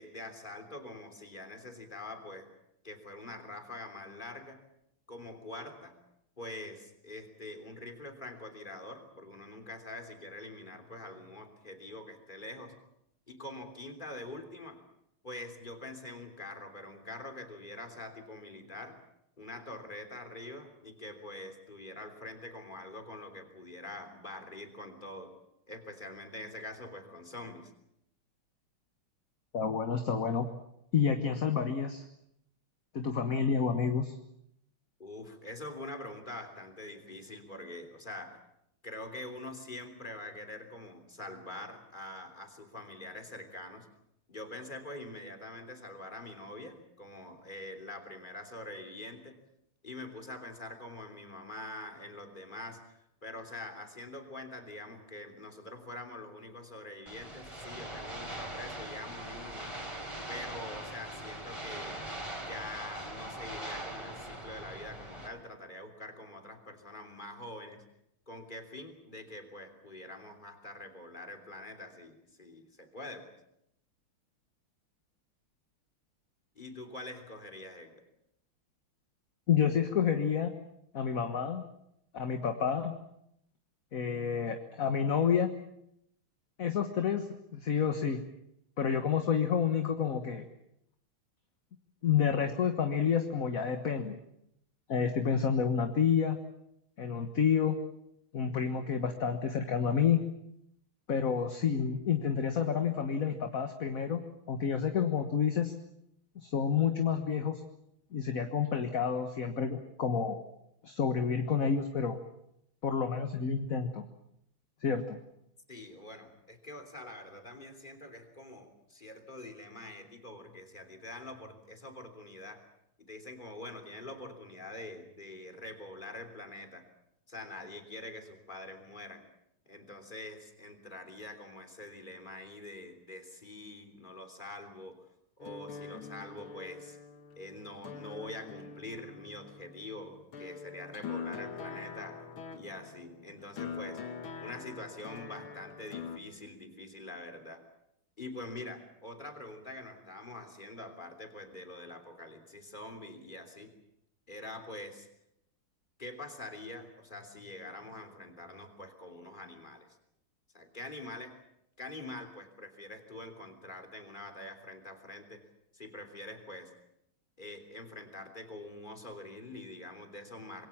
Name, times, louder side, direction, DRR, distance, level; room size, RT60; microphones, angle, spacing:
voice 1, 0.0-2.5 2.8-4.6 5.1-6.0 6.4-12.8 13.3-14.8 15.2-19.0 19.4-25.3 25.7-27.7 35.0-38.4 38.8-43.9 44.3-49.4 49.8-59.8 60.3-62.0 62.4-67.8 68.3-73.4 76.6-78.0 115.7-122.6 123.0-126.9 127.3-129.2 129.7-135.1 135.4-137.0 137.4-142.2 142.6-144.0 144.4-147.6 148.2-153.7 154.3-155.1 156.0-159.9 160.5-161.4 161.8-165.5 165.7-166.7 167.4-170.7, left 2 dB, 20° left, 5 dB, 3.3 m, -45 dB
voice 2, 29.5-30.5 30.9-32.0 32.9-34.2 79.5-80.5 80.9-81.6 82.1-82.9 83.9-85.5 86.6-88.2 88.8-90.4 92.0-94.2 94.9-96.4 97.0-97.8 98.3-100.2 101.1-104.2 104.5-105.7 106.4-107.6 108.1-110.4 110.8-112.2 112.8-114.0 114.8-115.2, left 7 dB, 45° left, 7 dB, 1.7 m, -29 dB
sound 1, 57.1-65.3, right 1 dB, 15° right, 4.1 m, -41 dB
sound 2, 135.4-146.2, left 6 dB, 75° left, 2.4 m, -44 dB
26.0 x 22.0 x 7.3 m, 0.77 s
omnidirectional pair, 2.3 m